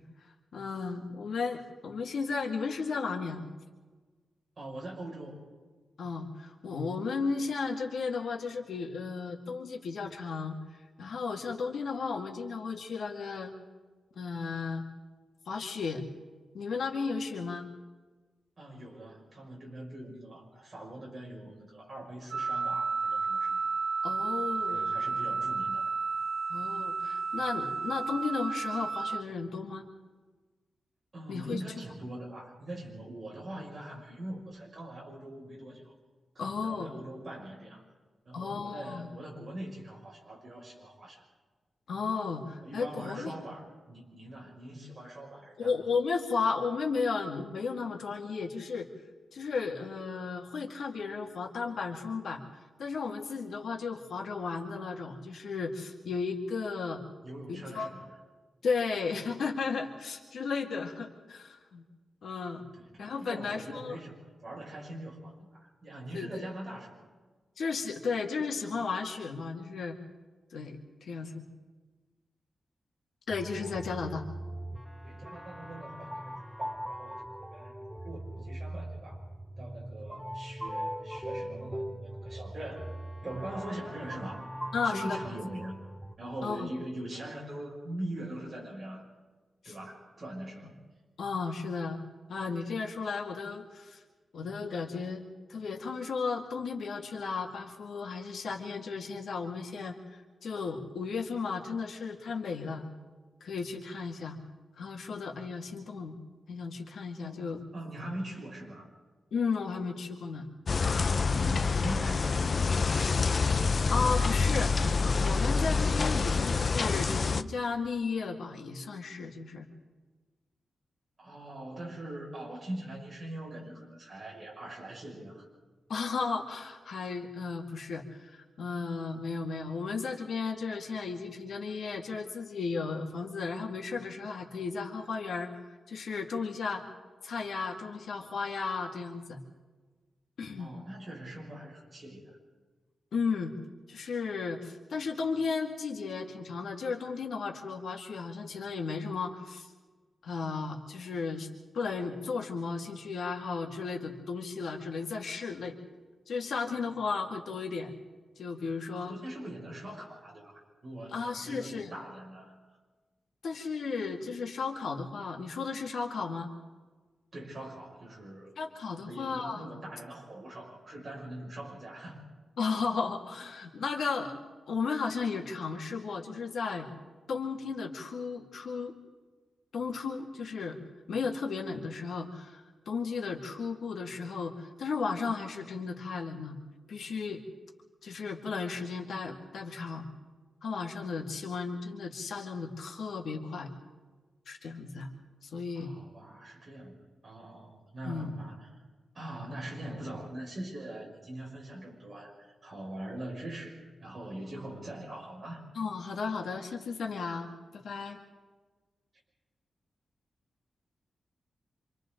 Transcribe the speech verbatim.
嗯，我们我们现在你们是在哪里啊？啊，我在欧洲。哦，我我们现在这边的话，就是比呃冬季比较长，然后像冬天的话，我们经常会去那个呃滑雪。你们那边有雪吗？啊，有的，他们这边不有那个法国那边有那个阿尔卑斯山吧，还叫什么什么，这个哦还是比较著名的。哦，那那冬天的时候滑雪的人多吗？你嗯，应该会去？挺多的吧？应该挺多。我的话应该还没有，因为我才刚来欧洲没多久，可能刚来哦欧洲半年这样。然后我在哦我在国内经常滑雪，还比较喜欢滑雪。哦，哎，我一般玩国内。双板儿。您您呢？您喜欢双板还是单板？我我们滑，我们没有没有那么专业，就是就是呃，会看别人滑单板、双板，但是我们自己的话就滑着玩的那种，就是有一个，游泳比如说圈是吗？对之类的，嗯，对对，然后本来那我觉得没说什么，玩的开心就好，对吧？你啊，您是在加对对，拿大是吗？就是喜对就是喜欢玩雪嘛，就是对这样子，对，就是在加拿大。对，加拿大那边的环境是很棒的，然后而且它那边就是如果你不骑山脉，对吧？到那个雪雪什么的那那个那个小镇，叫班夫小镇是吧？啊，是非的，常有名，然后哦有有钱人都蜜月都是在那边，对吧？转的时候。哦，是的啊，你这样说来，我都我都感觉特别。他们说冬天不要去啦，班夫还是夏天，就是现在，我们现在就五月份嘛，真的是太美了，可以去看一下。然后说的，哎呀，心动，很想去看一下。就哦，你还没去过是吧？嗯，我还没去过呢。应该是在加拿大是吧？啊，不是，我们在这边已经是成家立业了吧，也算是就是。哦，但是啊，我听起来您声音，我感觉可能才也二十来岁这样。哦，还呃不是，呃没有没有，我们在这边就是现在已经成家立业，就是自己有房子，然后没事儿的时候还可以在后花园儿就是种一下菜呀，种一下花呀，这样子。哦，那确实生活还是很惬意的。嗯，就是，但是冬天季节挺长的，就是冬天的话，除了滑雪，好像其他也没什么，呃，就是不能做什么兴趣爱好之类的东西了，只能在室内。就是夏天的话会多一点，就比如啊，昨说天是不是也能烧烤呀，对吧？如果那啊，个温度是是，大一点的。但是就是烧烤的话，你说的是烧烤吗？对，烧烤就是烧烤的话，有有那个大一点的火炉烧烤，不是单纯的那种烧烤架。哦，那个我们好像也尝试过，就是在冬天的初初冬初，就是没有特别冷的时候，冬季的初步的时候，但是晚上还是真的太冷了，必须就是不能时间待待不长，它晚上的气温真的下降的特别快，是这样子啊，所以哦，哇，是这样的。哦，那嗯。啊啊，那时间也不早了，那谢谢你今天分享这么多好玩儿的知识，然后有机会我们再聊好吗？哦，好的好的，下次再聊，拜拜。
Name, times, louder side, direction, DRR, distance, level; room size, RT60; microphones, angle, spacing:
voice 1, 0.5-3.4 6.0-10.6 11.0-13.5 14.2-14.8 15.5-16.1 16.5-17.7 24.0-24.8 26.5-29.8 31.3-31.6 36.4-36.9 38.3-39.1 41.9-43.3 45.6-48.9 49.3-52.4 52.8-57.0 57.5-57.9 58.6-61.8 62.2-62.6 63.0-64.0 66.1-66.5 67.6-70.0 70.5-71.4 73.3-74.2 84.7-85.2 86.4-86.7 89.6-89.8 91.2-92.0 92.3-94.0 94.3-95.2 95.5-102.9 103.4-104.4 104.8-106.2 106.5-107.6 109.3-110.5 113.9-114.7 115.1-119.7 125.9-136.9 137.2-139.4 140.4-140.7 143.1-143.5 143.9-149.7 150.2-151.5 151.7-155.8 156.3-158.0 158.4-159.2 161.1-161.9 163.4-166.5 168.6-169.7 172.6-174.3 174.7-176.9 177.3-178.9 179.7-180.8 181.1-186.6 186.9-187.4 188.0-190.1 190.6-193.7 194.5-195.1 195.4-195.9 198.0-198.3 205.8-208.2, left 5 dB, 80° left, 1 dB, 2.3 m, -34 dB
voice 2, 4.6-5.5 18.6-23.6 24.7-26.0 31.1-35.9 36.3-37.8 38.2-41.2 42.6-45.7 57.2-58.1 62.7-67.0 75.0-77.2 77.5-79.3 79.6-82.9 83.2-84.4 84.8-85.8 86.2-89.0 89.6-90.8 107.2-108.9 111.2-113.0 121.2-125.5 140.6-142.4 158.9-162.6 167.3-168.5 169.0-172.2 195.7-198.7 199.1-205.6, right 1 dB, 35° right, -3 dB, 6.0 m, -42 dB
Wind instrument woodwind instrument, 22.3-29.2, right 4 dB, 70° right, 0.8 m, -32 dB
sound 1, 73.3-86.2, equal, ahead, 0.7 m, -40 dB
sound 2, 110.7-117.4, left 4 dB, 45° left, 0.6 m, -27 dB
27.5 x 26.5 x 3.9 m, 1.3 s
wide cardioid pair, 160°, 0 cm